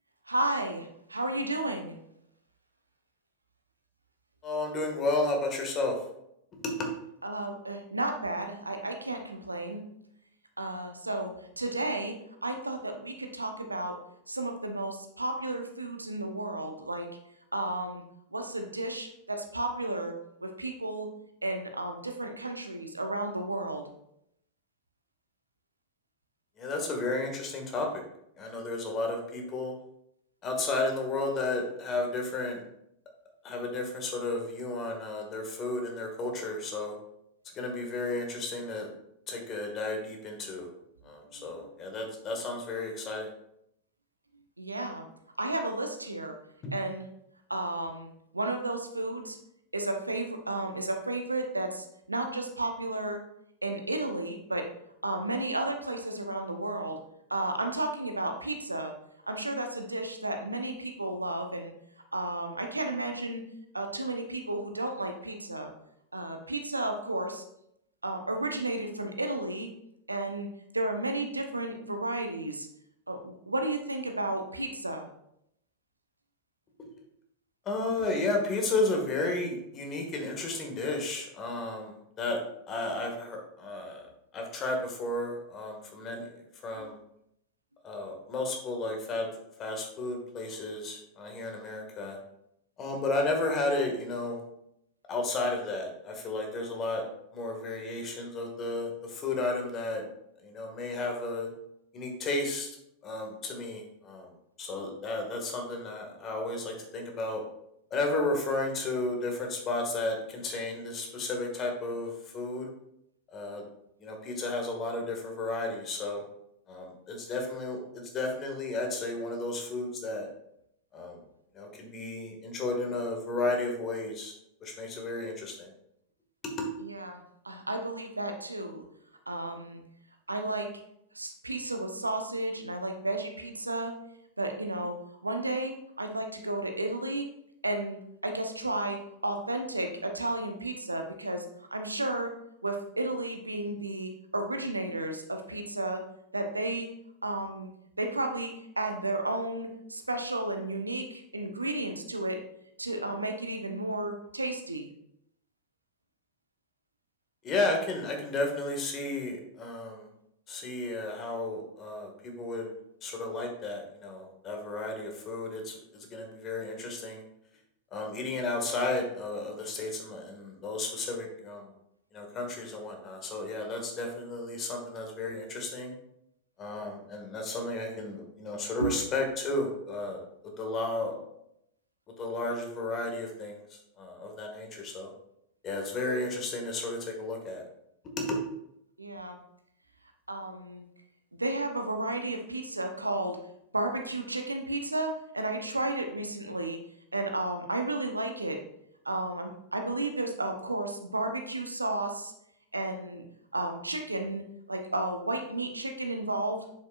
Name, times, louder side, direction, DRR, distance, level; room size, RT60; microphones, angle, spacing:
voice 1, 0.3-2.0 7.2-9.8 10.6-12.2 12.4-14.0 14.3-17.1 17.5-18.0 18.3-20.1 20.4-21.1 21.4-23.9 44.6-45.1 45.4-46.4 46.7-47.1 47.5-49.4 49.7-53.2 53.6-54.7 55.0-57.0 57.3-58.9 59.3-61.7 62.1-63.4 63.7-65.7 66.1-67.4 68.0-69.7 70.1-70.5 70.7-72.7 73.1-75.1 86.8-86.9 126.8-127.2 127.4-128.8 129.3-129.8 130.3-130.7 131.1-133.9 134.4-135.0 135.2-137.3 137.6-142.3 142.6-146.0 146.3-146.9 147.2-147.7 148.0-152.4 152.8-154.9 178.8-179.0 189.0-189.4 190.3-190.8 191.4-193.4 193.7-196.8 197.1-198.6 199.0-202.3 202.7-203.2 203.5-204.4 204.7-206.7, right 2 dB, 80° right, 5 dB, 0.8 m, -32 dB
voice 2, 4.4-6.0 6.6-6.9 26.6-27.9 28.4-29.7 30.4-32.6 33.4-36.9 37.6-38.9 39.3-40.7 41.0-43.3 46.6-46.7 77.7-82.4 82.7-84.0 84.3-86.3 86.6-87.0 87.8-89.3 89.6-92.2 92.8-94.4 95.1-97.0 97.3-100.0 100.4-101.5 101.9-102.7 103.0-104.3 104.6-107.4 107.9-112.7 113.3-113.6 114.0-116.2 116.7-117.8 118.1-120.3 120.9-121.2 121.6-124.3 124.6-125.7 126.6-126.7 157.4-160.1 160.5-162.7 163.0-165.7 166.1-167.2 167.9-171.6 172.1-175.9 176.6-180.2 180.6-181.1 182.2-183.6 184.0-185.1 185.6-187.6 188.2-188.4, left 2 dB, 30° left, 2 dB, 1.8 m, -33 dB
7.7 x 7.2 x 2.5 m, 0.75 s
figure-of-eight pair, 90°, 0 cm